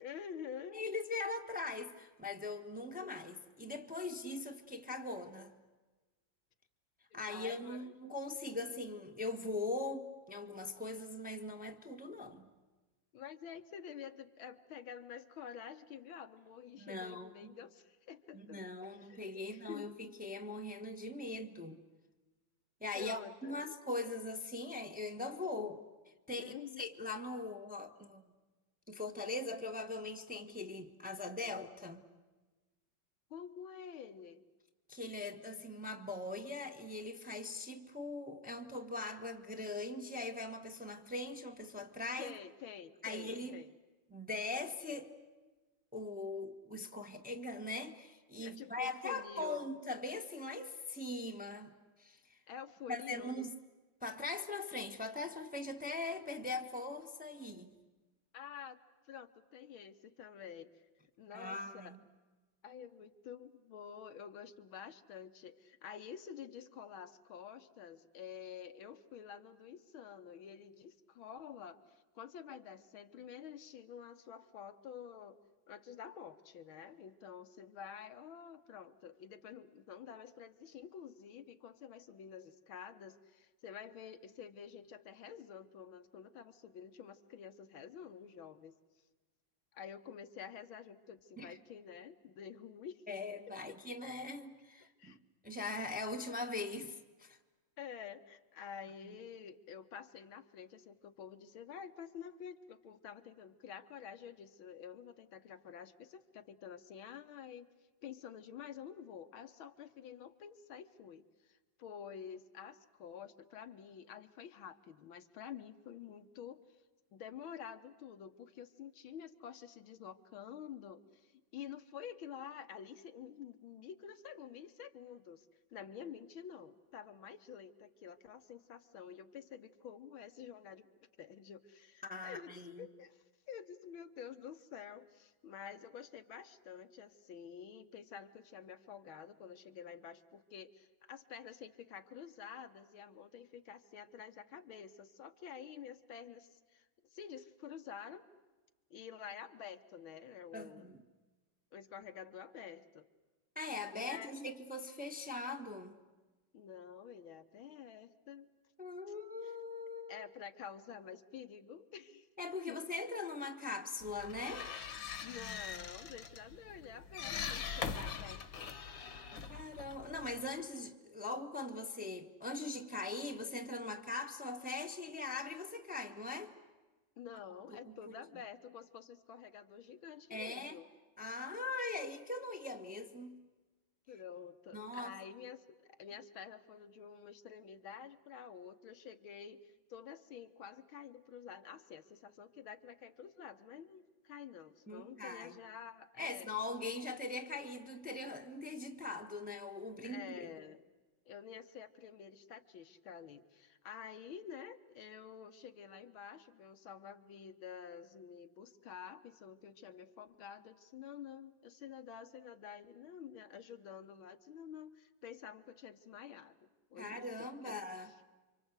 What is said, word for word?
Uhum. E eles vieram atrás, mas eu nunca mais. E depois disso eu fiquei cagona. Aí Ai, eu não consigo, assim, eu vou em algumas coisas, mas não é tudo, não. mas é que você devia ter é, pegado mais coragem, que viu? Ah, não morri, cheguei bem, Não, deu certo. não, não peguei, não. Eu fiquei morrendo de medo. E aí, Pronto. algumas coisas assim, é, eu ainda vou. Tem, eu não sei, Uhum. lá no, no- em Fortaleza, provavelmente tem aquele Asa Delta, Como ele? que ele é assim, uma boia e ele faz tipo, é um toboágua grande, aí vai uma pessoa na frente, uma pessoa atrás, Tem, tem, aí tem, tem. ele desce o, o escorrega, né? É E tipo vai um até a funil. ponta, bem assim, lá em cima. É o Fazendo funil? uns para trás para frente, para trás para frente até perder a força e ir. Ah, pronto, tem esse também. Nossa, Ah, aí é muito bom, eu gosto bastante. Aí, isso de descolar as costas, é, eu fui lá no do Insano e ele descola. Quando você vai descendo, primeiro eles tiram a sua foto antes da morte, né? Então você vai, oh, pronto. E depois não não dá mais para desistir. Inclusive, quando você vai subindo as escadas, você vai ver, você vê gente até rezando. Pelo menos quando eu tava subindo, tinha umas crianças rezando, uns jovens. Aí eu comecei a rezar junto, porque eu disse, vai que, né, dê ruim. é, vai que, né? Já é a última vez. É, aí eu passei na frente, assim, porque o povo disse, vai, passa na frente, porque o povo tava tentando criar coragem, eu disse, eu não vou tentar criar coragem, porque se eu ficar tentando assim, ai, pensando demais, eu não vou. Aí eu só preferi não pensar e fui. Pois as costas, pra mim, ali foi rápido, mas pra mim foi muito demorado tudo, porque eu senti minhas costas se deslocando e não foi aquilo lá, ali, em microsegundos, milissegundos. Na minha mente, não. Tava mais lenta aquilo, aquela sensação. E eu percebi como é se jogar de um prédio. Aí eu disse, Ai, eu disse, meu Deus do céu. Mas eu gostei bastante, assim. Pensaram que eu tinha me afogado quando eu cheguei lá embaixo, porque as pernas têm que ficar cruzadas e a mão tem que ficar assim atrás da cabeça. Só que aí minhas pernas se descruzaram e lá é aberto, né? É o, o escorregador aberto. ah, é E aberto? Eu achei que fosse fechado. não, ele é aberto. Hum, É para causar mais perigo? É porque você entra numa cápsula, né? Não, não entra não, ele é aberto quando você desce. Caramba. Não, mas antes, de- logo quando você, antes de cair, você entra numa cápsula, fecha, ele abre e você cai, não é? Não, Tô é todo confundindo. aberto, como se fosse um escorregador gigante mesmo. É? Ah, é aí que eu não ia mesmo. Pronto. Nossa. Aí minhas, minhas pernas foram de uma extremidade para outra. Eu cheguei toda assim, quase caindo para os lados. Assim, a sensação que dá é que vai cair para os lados, mas não cai não, senão Não não teria cai. já. É, É, senão alguém já teria caído, teria interditado, né, o, o brinquedo. É, eu nem ia ser a primeira estatística ali. Aí, né, eu cheguei lá embaixo, veio um salva-vidas me buscar, pensando que eu tinha me afogado. Eu disse, não, não, eu sei nadar, eu sei nadar. Ele, não, me ajudando lá. Eu disse, não, não. Pensavam que eu tinha desmaiado. Hoje eu sei que Caramba!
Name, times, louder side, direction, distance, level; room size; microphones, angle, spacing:
voice 1, 0.0-0.8 7.1-7.9 13.1-19.9 22.9-23.8 26.4-26.8 33.3-34.4 42.2-43.8 48.4-49.6 52.5-53.3 58.3-58.8 59.1-60.7 61.2-62.0 62.6-75.4 75.7-88.8 89.7-93.0 93.5-93.8 95.0-95.2 97.8-107.7 108.0-116.6 117.1-125.5 125.7-130.9 131.2-146.9 147.1-148.3 148.9-150.9 151.7-153.1 153.9-154.3 156.5-158.5 159.4-159.5 160.1-162.3 162.7-162.9 165.2-168.7 177.2-180.9 184.1-196.5 200.0-200.8 201.3-217.8, left 8 dB, 85° left, 1.9 m, -49 dB
voice 2, 0.7-5.5 7.1-12.5 16.8-17.5 18.3-21.8 22.8-25.8 26.3-28.2 28.9-32.0 34.9-42.3 43.0-43.6 44.1-45.1 45.9-52.4 52.9-53.5 54.0-57.7 61.3-62.0 91.4-91.6 93.1-95.2 95.4-97.4 99.1-99.2 132.0-132.9 150.5-151.0 153.5-156.0 158.8-160.3 162.4-164.7 169.3-176.5 177.9-178.0 180.3-180.8 181.2-183.4 184.7-185.2 194.9-195.6 196.2-200.5 217.0-218.1, left 3 dB, 5° right, 1.0 m, -41 dB
sound 1, 164.0-170.5, left 7 dB, 70° left, 2.0 m, -43 dB
29.0 x 25.5 x 8.2 m
omnidirectional pair, 2.2 m